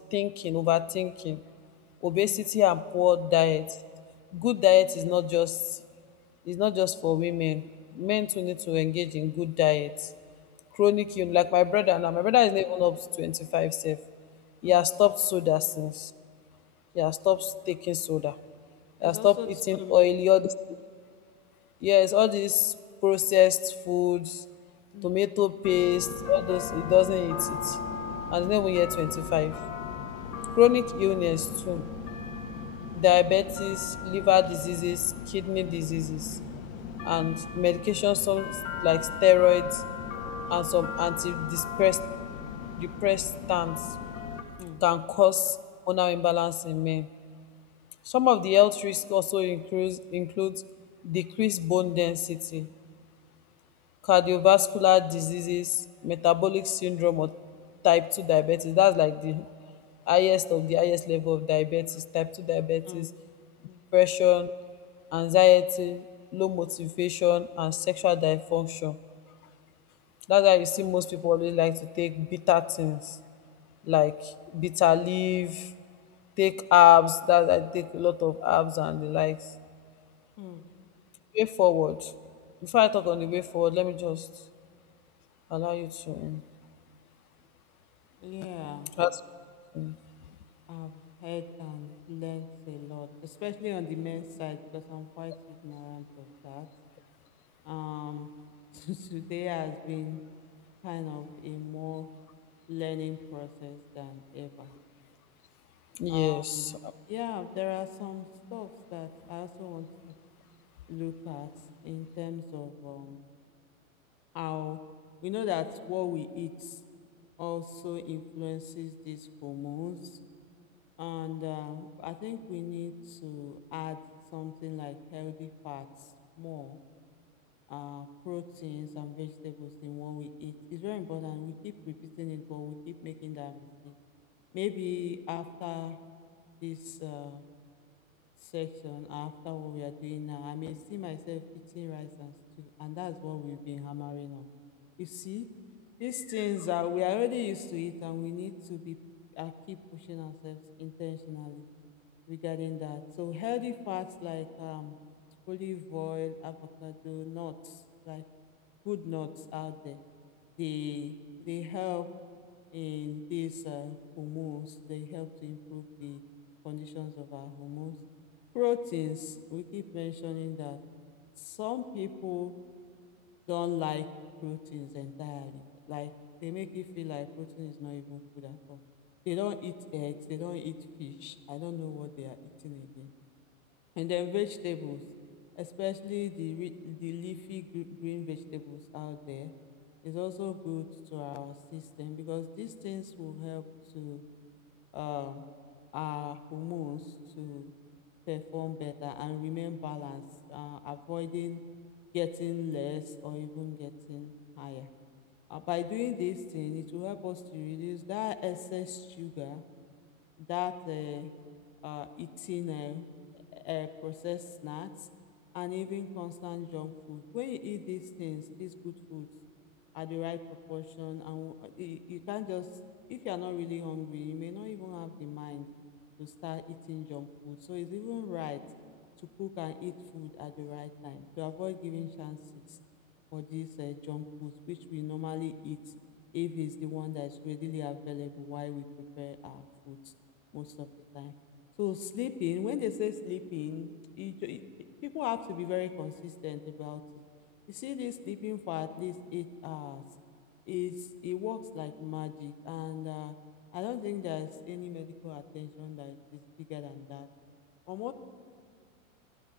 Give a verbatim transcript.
thinking, overthinking, obesity and poor diet. Good diet is not just is not just for women. Men too need to engage in good diet. Chronic illness, like my brother now, my brother is not even up to twenty-five self. He has stopped soda since. He has stopped taking soda. He has It's stopped also eating um, oily, all this. Yes, all these processed foods, tomato paste, all those, he doesn't eat it. And he's not even yet twenty-five. Chronic illness too, diabetes, liver diseases, kidney diseases, and medication, some like steroids and some antidepressants depressants can cause hormonal imbalance in men. Some of the health risks also includes includes decreased bone density, cardiovascular diseases, metabolic syndrome or type two diabetes. That's like the highest of the highest level of diabetes, type two diabetes, depression, anxiety, low motivation, and sexual dysfunction. That's why you see most people always like to take bitter things like bitter leaf, take herbs. That I take a lot of herbs and the likes. Way forward. Before I talk on the way forward, let me just allow you to um, yeah. ask. I've heard and learned a lot, especially on the men's side, because I'm quite ignorant of that. Um, today has been kind of a more learning process than ever. Yes. Um, yeah, there are some stuff that I also want to look at in terms of um, how we know that what we eat also influences these hormones, and uh, I think we need to add something like healthy fats more, uh, proteins and vegetables in what we eat. It's very important. We keep repeating it, but we keep making that mistake. Maybe after this uh, section, after what we are doing now, I may see myself eating rice and stew, and that's what we've been hammering on. You see, these things are we are already used to it, and we need to be uh, keep pushing ourselves intentionally regarding that. So healthy fats like um, olive oil, avocado, nuts, like good nuts out there, they they help in these uh, hormones. They help to improve the conditions of our hormones. Proteins, we keep mentioning that some people don't like proteins entirely. Like they make you feel like protein is not even food at all. They don't eat eggs, they don't eat fish. I don't know what they are eating again. And then vegetables, especially the, re- the leafy gr- green vegetables out there, is also good to our system because these things will help to uh, our hormones to perform better and remain balanced, uh, avoiding getting less or even getting higher. Uh, by doing this thing, it will help us to reduce that excess sugar, that uh, uh, eating uh, uh, processed snacks, and even constant junk food. When you eat these things, these good foods, at the right proportion, and uh, you, you can't just, if you are not really hungry, you may not even have the mind to start eating junk food. So it's even right to cook and eat food at the right time to avoid giving chances for these uh, junk foods, which we normally eat if it's the one that is readily available while we prepare our foods most of the time. So sleeping, when they say sleeping, it, it- people have to be very consistent about it. You see, this sleeping for at least eight hours is it works like magic, and uh, I don't think there's any medical attention that is bigger than that. From what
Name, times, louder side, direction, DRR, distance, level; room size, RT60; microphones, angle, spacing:
voice 1, 0.0-1.4 2.0-3.7 4.3-5.6 6.5-7.6 8.0-9.9 10.8-14.0 14.6-16.1 16.9-18.3 19.0-19.4 19.7-20.5 21.8-22.7 23.0-24.4 25.0-27.8 28.3-29.5 30.5-31.8 32.9-36.4 37.0-38.6 38.8-39.8 40.5-42.0 42.8-43.8 44.8-45.6 45.9-47.1 48.1-50.6 51.0-52.7 54.1-57.3 57.8-59.5 60.1-63.1 63.9-64.5 65.1-66.0 66.3-69.0 70.3-73.2 73.9-75.7 76.4-79.4 81.3-82.1 82.6-84.3 85.5-86.4 89.0-89.1 89.7-89.9 106.0-106.7, left 14 dB, 90° left, 17 dB, 0.6 m, -24 dB
voice 2, 19.0-20.0 24.9-25.2 44.6-44.8 62.9-63.1 63.7-63.8 80.4-80.7 88.2-88.9 90.7-96.7 97.6-98.3 98.7-100.2 100.8-102.1 102.7-104.7 106.1-106.8 107.1-110.1 110.9-111.5 111.8-113.2 114.3-114.8 115.2-116.8 117.4-120.2 121.0-124.0 124.3-125.9 126.4-126.8 127.7-133.9 134.5-136.0 136.6-137.4 138.4-141.4 141.7-144.5 145.0-145.5 146.0-149.0 149.4-151.6 152.3-155.0 155.5-158.2 158.8-160.0 160.6-161.1 161.4-162.1 162.7-166.2 166.6-168.0 168.5-170.8 171.4-172.5 173.5-174.1 174.4-176.1 176.4-178.8 179.3-180.7 181.0-182.4 182.6-183.1 184.0-185.0 185.6-189.5 190.0-190.9 191.1-193.6 193.9-194.2 194.9-195.5 195.9-197.0 197.4-197.7 198.3-200.2 200.5-201.6 202.1-204.9 205.5-209.6 210.4-211.3 211.8-213.1 213.5-214.9 215.5-219.3 219.9-220.4 220.7-222.7 223.1-225.7 226.2-228.6 229.4-232.6 233.3-235.8 236.3-238.9 239.2-240.0 240.5-240.9 241.1-241.3 241.8-244.6 245.0-247.0 247.7-250.0 250.7-253.4 253.7-256.4 256.7-257.3 257.9-258.1, left 12 dB, 25° left, 11 dB, 0.6 m, -37 dB
sound 1, 25.6-44.4, left 5 dB, 65° left, 1.8 m, -37 dB
23.5 x 12.5 x 3.9 m, 2.3 s
hypercardioid pair, 140°, 42 cm